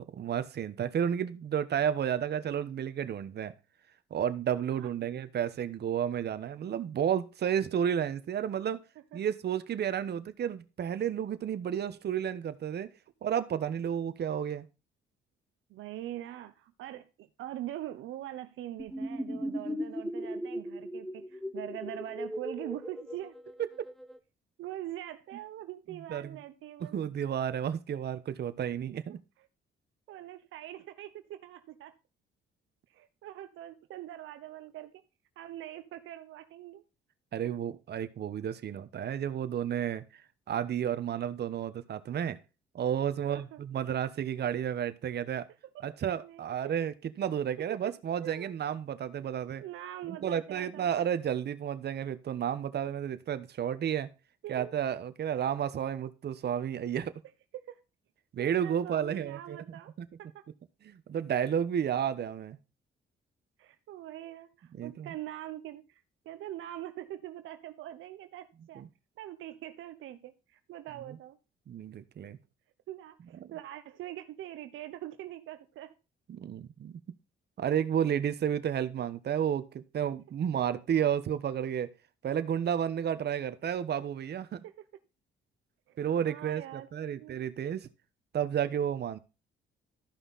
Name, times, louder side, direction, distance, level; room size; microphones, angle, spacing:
voice 1, 0.0-3.5 4.1-8.8 9.1-12.9 13.2-14.7 23.8-23.9 26.1-26.4 26.8-29.2 37.3-40.0 40.5-42.4 42.7-45.5 45.8-49.6 50.1-54.1 54.5-57.1 58.3-59.6 60.0-60.1 60.9-62.6 64.7-65.1 68.8-68.9 71.7-72.4 73.4-73.5 76.3-77.0 77.6-81.9 82.2-84.6 86.0-87.9 88.3-89.2, right 9 dB, 55° right, 1.1 m, -32 dB
voice 2, 15.7-23.4 24.6-27.0 29.4-29.5 30.1-31.9 32.9-35.0 35.4-36.8 43.2-43.6 46.2-46.6 47.8-47.9 48.2-48.5 49.6-51.1 54.4-54.7 55.4-55.5 57.5-57.8 58.4-59.9 60.2-60.5 63.6-68.9 69.2-71.4 72.9-75.9 84.6-84.8 85.9-86.0 86.2-87.4, right 13 dB, 80° right, 0.8 m, -43 dB
sound 1, 18.8-24.2, equal, ahead, 0.9 m, -38 dB
13.5 x 5.7 x 4.0 m
cardioid pair, 90°, 20 cm